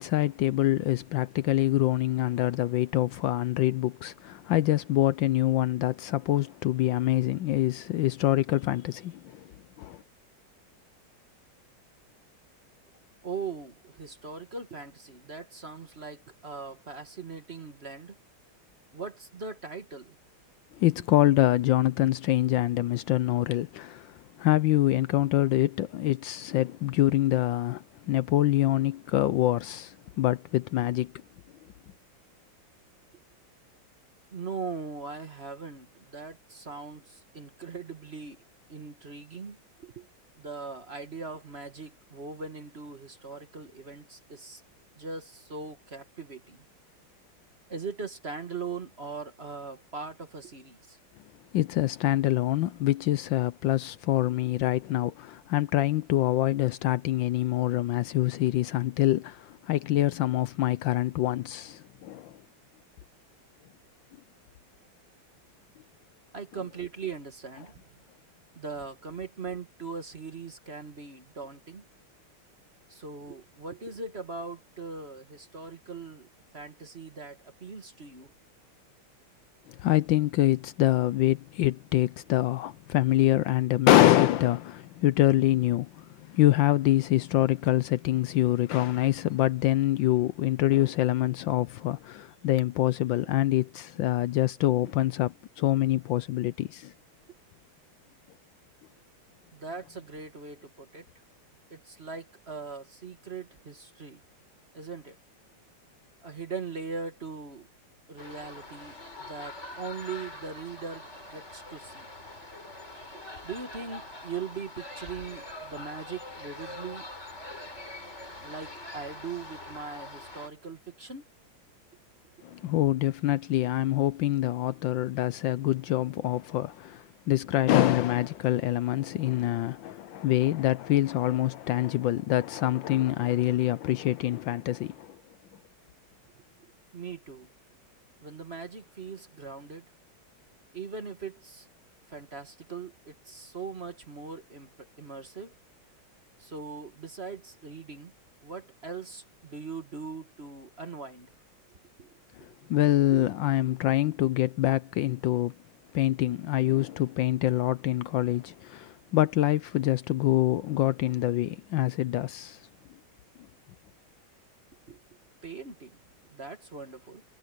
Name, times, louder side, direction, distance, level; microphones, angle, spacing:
voice 1, 0.0-9.5 9.8-10.0 20.7-31.1 51.5-62.4 79.7-96.9 122.4-135.2 152.4-155.5 155.9-162.6, left 15 dB, 75° left, 1.2 m, -25 dB
voice 2, 13.2-18.2 18.9-20.2 34.3-38.4 38.7-40.1 40.4-44.6 45.0-46.6 47.7-51.0 66.3-67.8 68.5-71.8 72.9-76.3 76.5-78.3 99.5-101.0 101.7-104.2 104.7-105.2 106.2-107.7 108.1-112.1 113.1-117.1 118.4-121.2 136.9-137.5 138.2-139.9 140.7-141.7 142.1-145.5 146.4-148.1 148.4-151.3 152.0-152.1 153.1-153.3 164.9-165.0 165.4-166.0 166.3-167.2, right 5 dB, 35° right, 1.5 m, -40 dB
sound 1, 108.2-120.5, left 2 dB, 30° left, 6.3 m, -44 dB
omnidirectional pair, 2.3 m